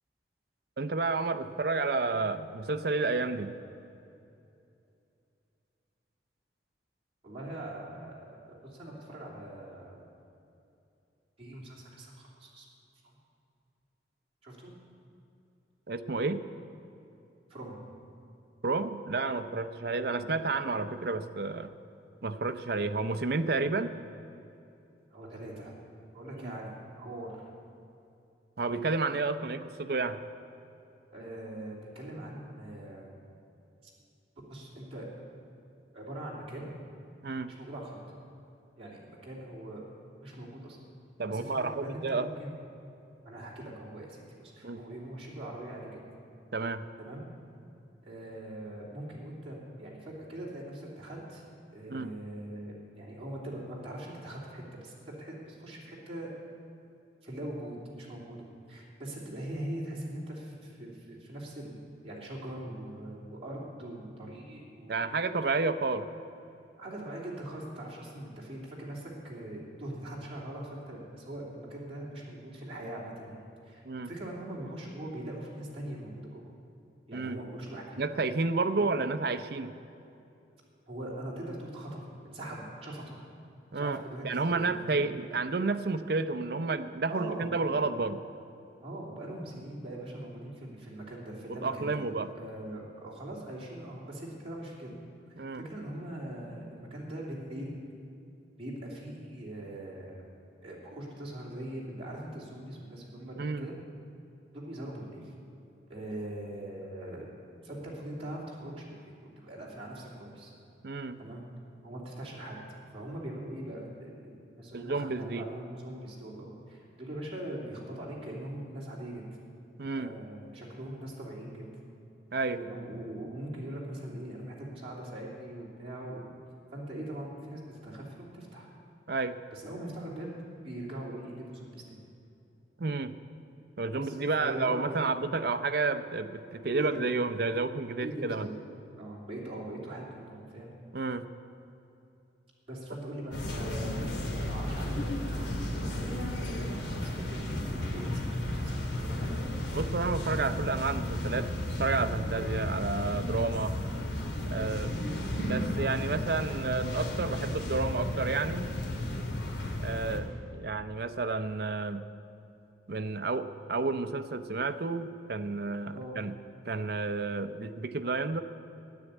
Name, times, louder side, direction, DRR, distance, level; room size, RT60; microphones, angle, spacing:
voice 1, 0.8-3.5 15.9-16.4 18.6-21.7 22.2-23.9 26.4-26.5 28.6-30.2 37.2-37.5 41.2-42.3 44.6-44.8 46.5-46.9 51.9-52.1 64.9-66.1 73.9-74.1 77.1-77.4 78.0-79.7 83.7-88.2 91.5-92.3 95.4-95.6 103.4-103.7 110.8-111.2 114.7-115.5 119.8-120.1 122.3-122.6 129.1-129.4 132.8-133.2 133.8-138.5 140.9-141.3 149.7-151.5 151.8-153.8 154.5-154.9 155.4-158.7 159.8-162.0 162.9-166.3 166.6-168.4, right 3 dB, 60° right, 10 dB, 0.6 m, -31 dB
voice 2, 7.2-10.0 11.4-12.7 13.0-13.2 14.4-14.7 17.5-17.8 20.0-20.3 25.1-25.8 26.1-27.5 31.1-33.1 33.8-33.9 34.5-35.1 35.9-36.7 37.5-38.0 38.8-39.8 40.2-40.8 41.3-42.5 43.2-46.0 47.0-47.2 48.0-51.4 51.7-56.3 57.2-58.4 58.7-65.3 66.8-73.4 73.6-76.4 77.1-78.0 78.5-78.8 80.9-83.2 83.7-85.0 87.1-87.5 88.8-92.0 92.3-94.9 95.4-97.8 98.6-100.2 100.6-103.7 104.5-105.3 105.9-107.3 107.6-110.5 111.2-111.4 111.8-112.6 112.9-119.2 119.9-121.7 122.6-126.4 126.7-128.7 129.5-130.3 130.6-132.0 133.9-135.3 136.8-137.0 138.0-138.6 139.0-140.7 142.7-149.4 165.9-166.2, right 1 dB, 35° right, -6 dB, 3.0 m, -41 dB
sound 1, 143.3-160.2, left 1 dB, 75° left, 2.1 m, -33 dB
13.0 x 9.8 x 8.3 m, 2.7 s
head